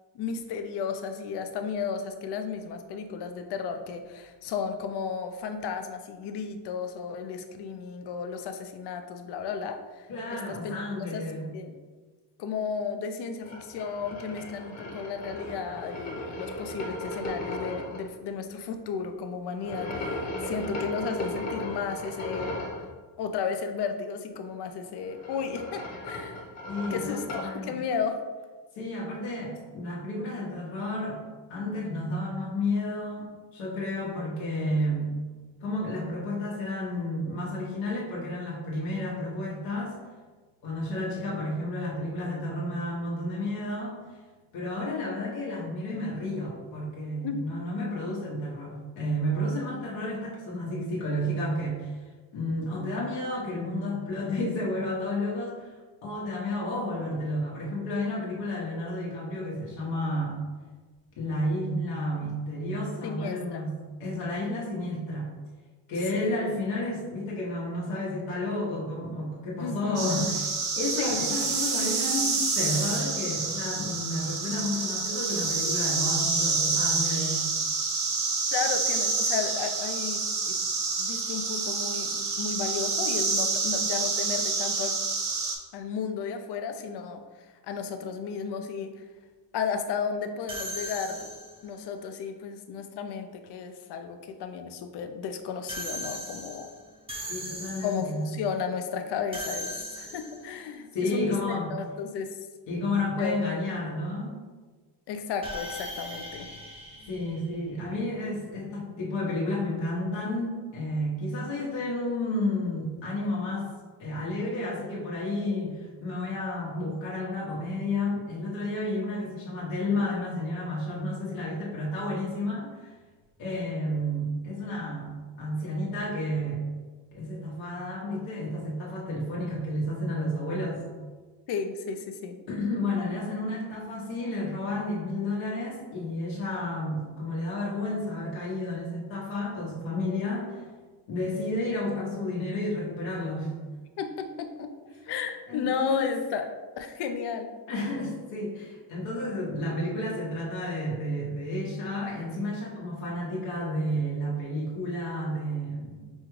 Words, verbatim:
misteriosas y hasta miedosas que las mismas películas de terror, que son como fantasmas y gritos o el screaming o los asesinatos, bla, bla, bla. Estas Claro, películas así sangre. de- como de ciencia ficción que mezclan un poco la realidad y los posibles escenarios de, de- de nuestro futuro como humanidad, siento que nos hacen sentir más ese, otra vez el vértigo, así como más ese, uy, qué Sí, susto, qué totalmente. miedo. Sí, aparte, las películas de terror antes nos daban más miedo, yo creo, porque como que las propuestas eran más originales, porque eran las primeras propuestas. Cuando yo era chica, por ejemplo, las películas de terror me daban un montón de miedo, pero ahora la verdad que las miro y me río, porque no, no me producen terror. Eh, me producen más terror estas que son así psicológicas, que mm, o te da miedo que el mundo explote y se vuelva todos locos, o te da miedo a vos volverte loca. Por ejemplo, hay una película de Leonardo DiCaprio que se llama La Isla Misteriosa o algo Siniestra. así. Eso, La Isla Siniestra. Que él al Sí. final es, viste que no, no sabe si está loco cómo- o qué Ujú. pasó. Esa- esas cosas a mí me dan terror que, o sea, me resuena mucho más eso que una película de monstruos o sangre. Claro, tiene, o sea, ha- ahí diste un punto muy, muy valioso y es no, no- ya no temerle tanto al, al mundo de afuera, sino a nosotros mismos y a- hasta dónde podemos llegar nosotros y pues nuestra mente, que es algo que también es súper desconocido, ¿no? Como Sí, cómo totalmente. funciona nuestra cabeza, es, es un Sí, cómo, misterio, entonces y cómo nos puede yo, engañar, ¿no? exacto, exactamente. Sí, sí, a mí es, estos tipos de películas me encantan. Eh, quizás hoy estoy en un ánimo más eh, alegre, así que por ahí me voy a buscar alguna comedia. El otro día vi una que se llama Telma, de una señora mayor, no sé si la viste, pero está buenísima. Eh, es una ancianita que es estafada, ¿viste? Estas estafas telefónicas que les hacen a los abuelos. Sí, sí, sí, sí. Bueno, le hacen una estafa así, le roban diez mil dólares y ella, como le da vergüenza haber caído en esa estafa con su familia, decide ir a buscar su dinero y recuperarlo. No, Entonces, está genial. sí, entonces la película se trata de, de- de ella, encima ella es como fanática de la película de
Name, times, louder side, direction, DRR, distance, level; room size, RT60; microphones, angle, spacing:
voice 1, 0.1-11.8 12.4-22.5 23.2-26.4 26.9-28.2 47.2-47.4 63.0-63.6 66.1-66.4 69.6-70.1 71.0-71.2 78.5-80.6 81.0-82.1 82.4-85.0 85.7-87.2 87.7-89.0 89.5-91.3 91.6-96.7 97.8-102.4 103.2-103.5 105.1-106.5 123.5-123.9 131.5-132.4 144.0-144.7 145.0-146.5 146.8-147.5, left 6 dB, 60° left, 7 dB, 0.6 m, -33 dB
voice 2, 10.1-11.5 26.7-27.7 28.8-31.2 31.5-35.2 35.6-40.0 40.6-44.0 44.5-52.0 52.3-55.7 56.0-60.4 61.2-65.3 65.9-77.5 97.3-98.3 100.9-101.7 102.7-104.4 107.1-113.7 114.0-123.0 123.4-126.7 127.1-130.9 132.5-140.6 141.1-143.5 145.5-146.2 147.7-156.1, left 1 dB, 80° left, -6 dB, 1.2 m, -31 dB
sound 1, 13.4-18.0 19.6-22.8 25.0-27.5, left 1 dB, 35° left, 1.0 m, -36 dB
sound 2, 70.0-85.6, right 4 dB, 55° right, 0.9 m, -28 dB
sound 3, 90.5-91.7 95.7-98.2 99.3-100.6 105.4-108.0, equal, 10° right, 0.6 m, -39 dB
5.4 x 2.3 x 3.1 m, 1.4 s
cardioid pair, 105°, 46 cm